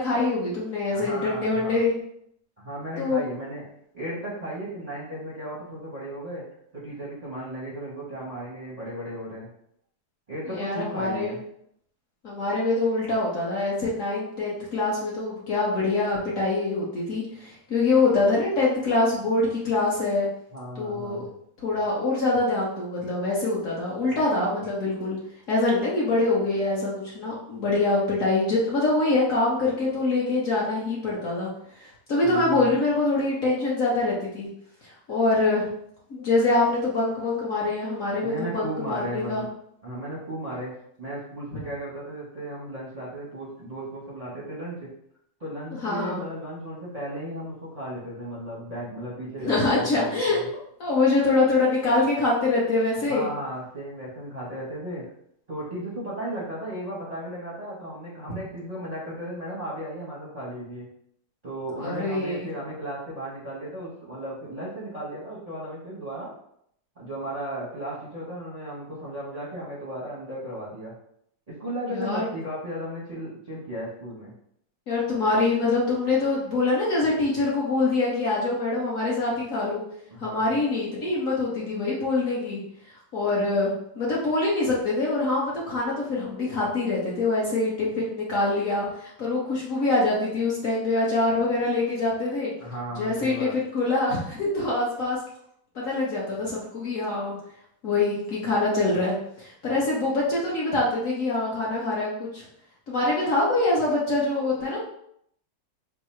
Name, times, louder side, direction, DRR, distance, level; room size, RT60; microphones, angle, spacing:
voice 1, 0.0-2.0 3.0-3.2 10.5-11.3 12.2-20.3 20.8-21.2 21.6-25.2 25.5-34.5 35.1-35.7 36.1-39.4 45.8-46.2 49.4-50.4 50.8-53.3 58.3-58.4 61.8-62.5 71.9-72.3 74.9-79.8 80.2-82.6 83.1-92.5 93.0-95.2 95.7-97.4 97.8-102.4 102.9-104.8, left 2 dB, 55° left, -5 dB, 1.0 m, -24 dB
voice 2, 0.9-1.8 2.6-3.7 3.9-6.4 6.7-9.5 10.3-11.4 20.5-21.3 32.2-32.8 38.2-39.5 39.8-40.7 41.0-44.9 45.4-50.5 53.0-55.1 55.5-60.9 61.4-66.3 67.0-70.9 71.5-74.3 80.1-80.5 92.6-93.6, right 1 dB, 40° right, -7 dB, 0.5 m, -35 dB
3.6 x 2.0 x 4.2 m, 0.71 s
omnidirectional pair, 2.1 m